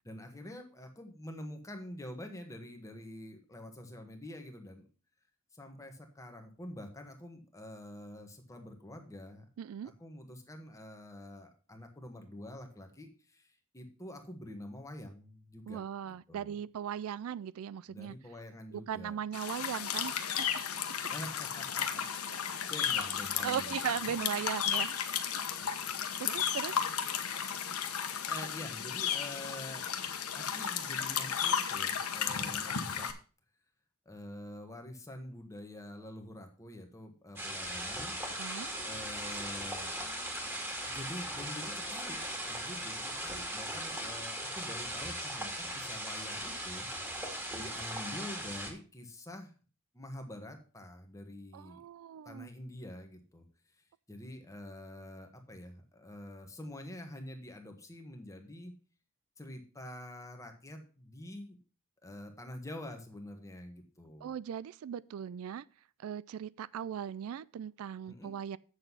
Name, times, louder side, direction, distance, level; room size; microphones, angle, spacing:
voice 1, 0.0-4.8 5.5-9.5 10.0-16.6 17.9-19.2 19.6-19.7 21.1-22.0 22.4-24.2 28.2-29.9 30.3-33.1 34.0-39.9 40.8-46.9 47.5-49.5 49.9-51.8 52.2-53.4 54.1-58.7 59.4-61.6 62.0-64.3 68.1-68.3, left 1 dB, 15° left, 1.5 m, -47 dB
voice 2, 9.6-9.9 15.7-18.1 18.7-20.5 23.4-25.0 26.2-26.7 38.4-38.7 51.5-52.5 64.2-65.6 66.0-68.6, right 9 dB, 70° right, 0.3 m, -38 dB
sound 1, 19.3-33.1, left 8 dB, 85° left, 1.1 m, -34 dB
sound 2, 37.4-48.7, right 1 dB, 10° right, 2.2 m, -38 dB
8.1 x 6.7 x 5.5 m
head